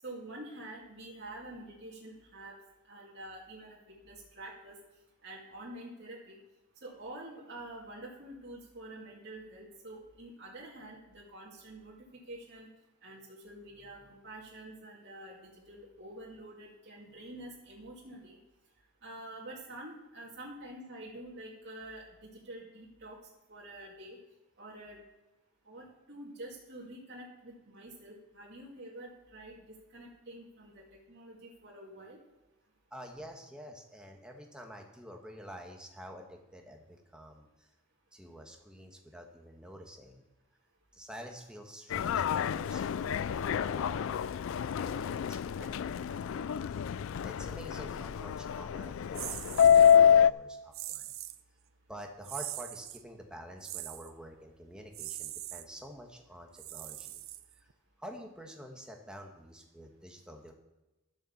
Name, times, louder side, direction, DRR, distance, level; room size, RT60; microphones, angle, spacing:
voice 1, 0.0-2.6 2.9-4.8 5.2-6.4 6.8-12.7 13.0-18.4 19.0-23.2 23.5-24.2 24.6-25.0 25.7-30.8 31.1-32.2, right 1 dB, 55° right, -5 dB, 2.5 m, -47 dB
voice 2, 32.9-37.7 38.1-40.2 40.9-44.2 44.8-46.7 47.2-51.1 51.9-57.2 57.5-57.7 58.0-60.5, equal, 5° right, 2 dB, 1.4 m, -48 dB
Subway metro underground, 41.9-50.3, left 8 dB, 65° left, 0.3 m, -27 dB
sound 1, 49.1-50.0 50.7-51.4 52.2-53.0 53.6-54.1 54.9-55.6 56.5-57.7, right 14 dB, 70° right, 0.6 m, -42 dB
11.5 x 6.9 x 7.3 m, 1.0 s
head